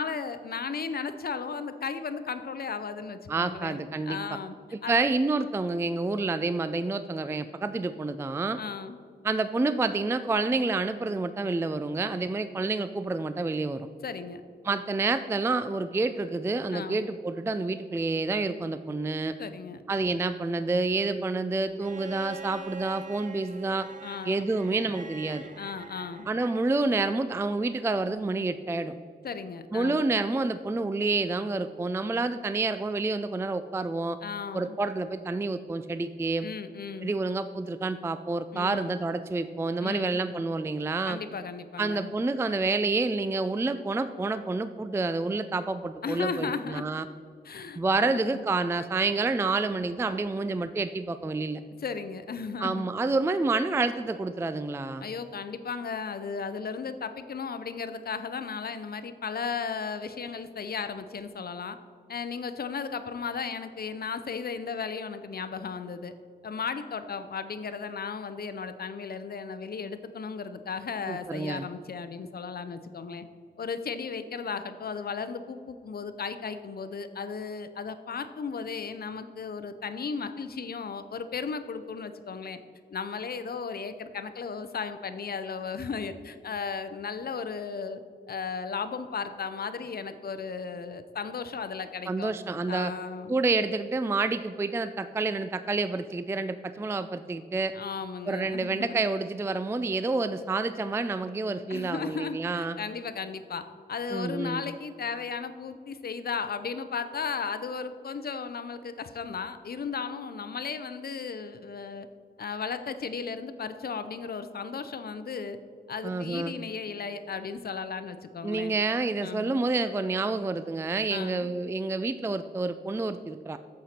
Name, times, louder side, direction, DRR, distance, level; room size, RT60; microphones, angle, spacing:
voice 1, 0.0-3.8 4.1-4.5 4.8-5.1 8.6-9.0 14.0-14.4 16.7-17.1 19.4-19.8 24.0-24.5 25.6-26.3 29.2-30.0 34.2-34.8 36.4-37.2 38.5-39.0 39.8-40.2 41.1-42.1 46.0-46.9 47.4-48.4 51.8-52.9 55.0-61.8 62.1-66.1 66.4-73.2 73.6-82.6 82.9-88.0 88.3-92.3 92.7-93.4 97.7-99.0 101.7-112.1 112.4-115.6 115.9-118.8 119.2-119.6 121.1-121.5, left 5 dB, 65° left, 11 dB, 0.6 m, -35 dB
voice 2, 3.3-4.2 4.9-8.6 9.2-13.9 14.6-19.3 19.9-23.9 24.2-25.5 26.3-28.9 29.7-34.2 34.5-36.5 37.0-41.2 41.8-47.0 47.8-51.6 52.6-55.0 71.1-71.7 92.1-92.9 93.3-97.7 98.3-102.8 104.1-104.6 116.0-116.5 118.4-123.6, right 3 dB, 15° right, 12 dB, 0.3 m, -28 dB
Bowed string instrument, 21.8-26.9 28.3-28.4, right 3 dB, 45° right, 0.7 m, -44 dB
9.0 x 7.4 x 4.3 m, 2.2 s
wide cardioid pair, 75°, 17 cm